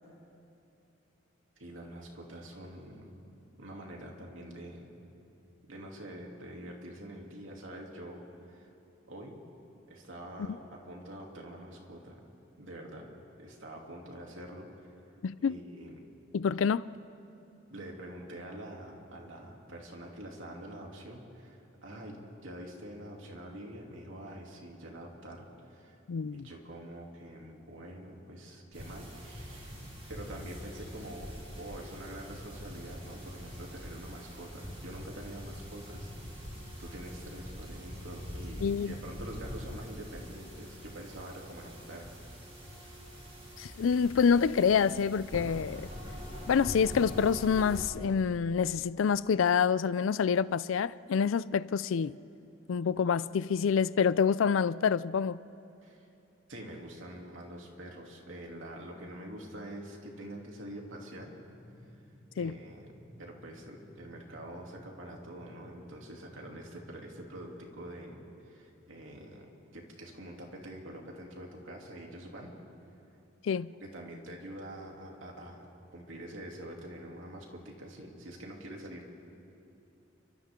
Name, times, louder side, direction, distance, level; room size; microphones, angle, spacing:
voice 1, 1.6-3.2 3.6-4.9 5.7-8.7 9.1-9.4 9.9-12.2 12.6-13.1 13.4-14.9 15.4-15.9 17.7-26.0 26.3-29.8 30.1-36.1 36.8-42.1 55.8-56.1 56.5-61.3 62.3-72.5 73.8-79.1, right 1 dB, 85° right, 3.0 m, -46 dB
voice 2, 15.2-15.6 16.3-16.9 26.1-26.5 38.6-38.9 43.6-45.9 46.5-52.1 52.7-55.4 62.4-62.5 73.4-73.7, left 6 dB, 90° left, 0.4 m, -27 dB
sound 1, 28.7-47.8, equal, 30° right, 6.5 m, -44 dB
sound 2, 60.8-67.8, equal, 15° right, 5.4 m, -56 dB
30.0 x 25.0 x 3.8 m
head